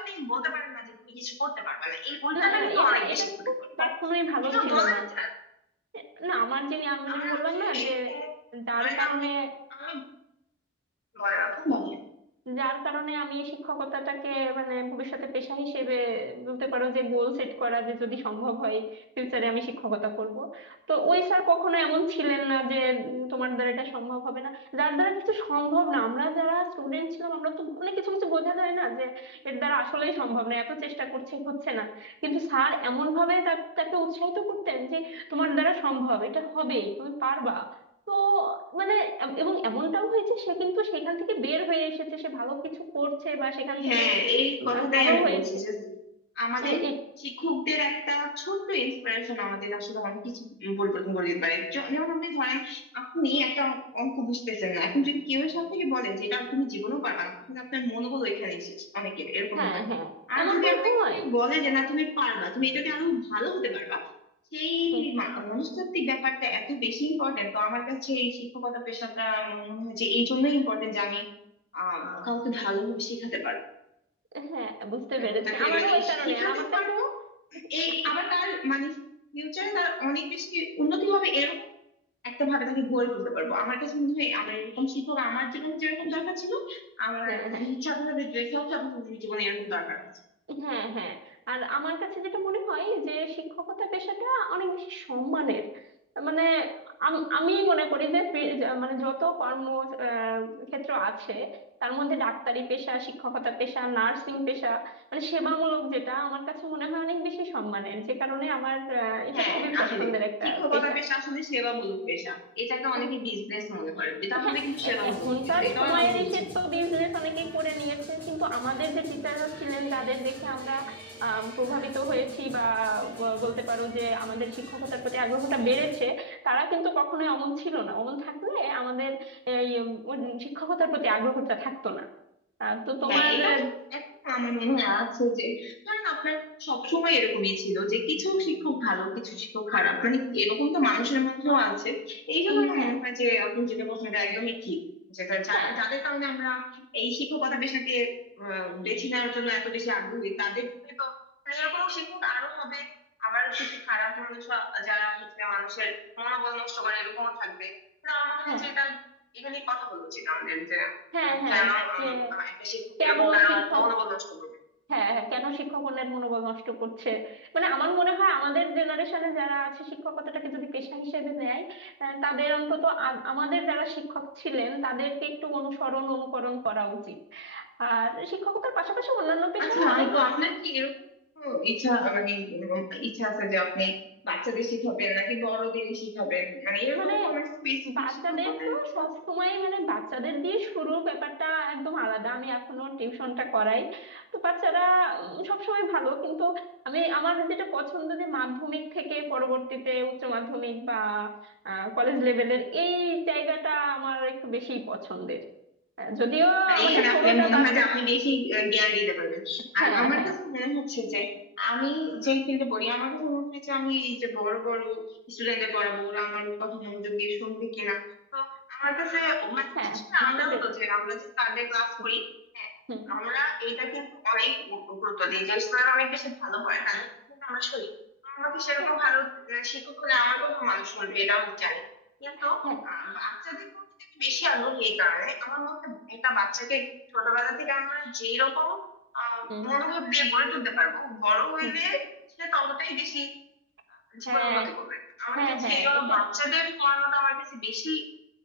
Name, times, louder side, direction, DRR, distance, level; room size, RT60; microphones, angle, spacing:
voice 1, 0.0-3.3 3.8-4.0 4.5-5.3 7.1-8.3 8.8-9.3 9.7-10.0 11.1-12.0 43.8-46.1 46.4-46.9 47.2-59.8 60.3-64.1 64.5-71.3 71.7-73.6 75.2-77.1 77.5-79.0 79.3-81.7 82.2-90.1 109.3-110.2 110.4-115.3 115.6-116.5 133.0-134.0 134.2-151.1 151.5-152.9 153.2-157.7 158.0-158.9 159.3-160.9 161.2-164.5 179.6-181.0 181.4-183.9 184.2-187.9 188.3-189.1 206.7-222.3 222.5-222.7 223.1-227.1 227.4-227.9 228.2-231.8 232.2-233.8 234.2-236.8 237.1-238.8 239.1-242.1 242.4-243.3 244.1-248.0, left 2 dB, 65° left, 3 dB, 2.0 m, -28 dB
voice 2, 2.3-5.0 5.9-8.1 8.5-9.5 12.5-37.7 38.1-44.1 44.6-45.4 46.6-46.9 59.5-61.3 64.9-65.0 74.3-77.1 87.3-87.7 90.5-91.2 91.5-95.6 96.1-96.7 97.0-101.5 101.8-110.8 112.9-113.0 114.4-114.5 114.8-120.9 121.2-132.0 132.6-133.7 142.5-142.9 145.5-145.7 158.5-158.7 161.1-161.7 162.0-162.3 163.0-163.4 163.7-163.8 164.9-180.1 186.9-187.4 187.8-201.3 201.6-205.4 206.0-207.8 209.8-210.3 219.7-220.0 220.4-220.6 222.9-223.0 228.8-228.9 232.4-232.8 239.5-239.7 241.6-241.7 244.3-244.7 245.3-246.2, right 2 dB, 85° right, 4 dB, 1.6 m, -28 dB
sound 1, 114.5-126.0, right 1 dB, 10° left, 4.0 m, -45 dB
11.0 x 8.1 x 5.3 m, 0.75 s
head